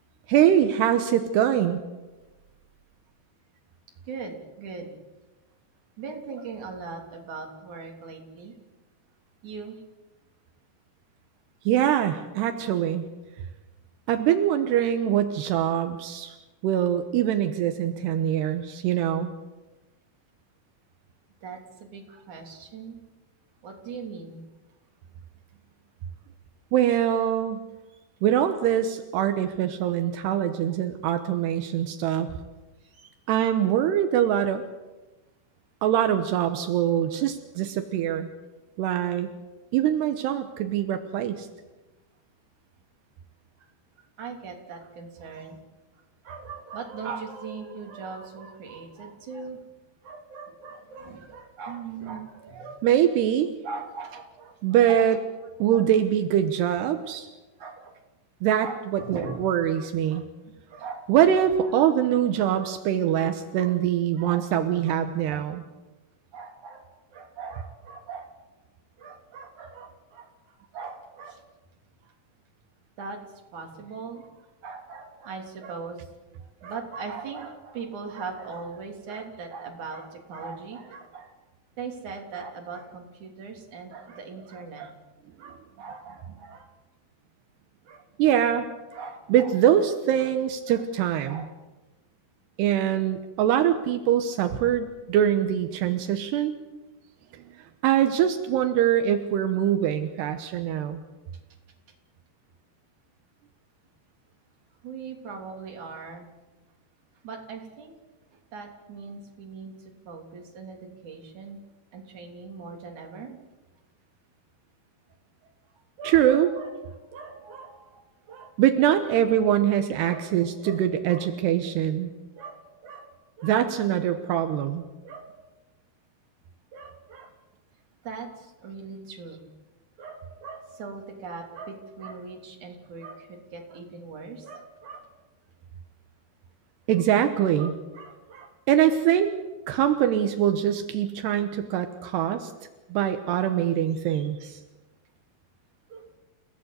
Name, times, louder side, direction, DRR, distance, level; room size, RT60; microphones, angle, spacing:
voice 1, 0.3-1.8 11.7-13.0 14.1-16.4 16.6-19.3 26.7-27.6 28.2-32.3 33.3-34.6 35.8-38.3 38.8-39.3 39.7-41.5 51.7-52.3 52.8-53.5 54.6-55.2 55.6-57.3 58.4-60.2 61.1-65.6 88.2-88.7 89.3-91.5 92.6-96.6 97.3-97.4 97.8-101.0 116.0-116.5 118.6-122.1 123.4-124.8 136.9-137.7 138.7-139.3 139.7-142.5 142.9-144.6, right 10 dB, 80° right, 7 dB, 3.2 m, -23 dB
voice 2, 4.1-4.9 6.0-8.5 9.4-9.8 21.4-21.6 21.9-23.0 23.6-24.5 29.9-30.0 32.8-33.1 44.2-45.6 46.2-49.6 50.0-52.8 53.6-55.2 55.7-55.9 57.6-57.9 58.6-59.4 59.8-60.2 60.7-61.1 61.6-61.8 62.5-62.7 63.1-63.3 63.6-63.8 64.1-64.6 65.3-65.5 66.3-68.3 69.0-70.3 70.7-71.4 73.0-73.2 73.5-74.3 74.6-76.0 76.6-81.3 81.8-84.9 85.4-86.6 87.9-88.0 88.9-89.5 90.2-90.3 90.7-90.8 91.3-91.5 104.8-106.3 107.2-107.9 108.5-109.7 110.1-111.6 111.9-113.4 116.0-116.7 117.1-118.5 120.1-120.3 120.6-121.3 122.4-123.1 123.4-123.6 125.0-125.3 126.7-127.3 128.0-129.4 130.0-135.1 136.9-137.1 137.6-138.5 144.0-144.3 145.9-146.1, right 4 dB, 50° right, 2 dB, 4.5 m, -40 dB
30.0 x 17.0 x 8.3 m, 1.1 s
omnidirectional pair, 4.7 m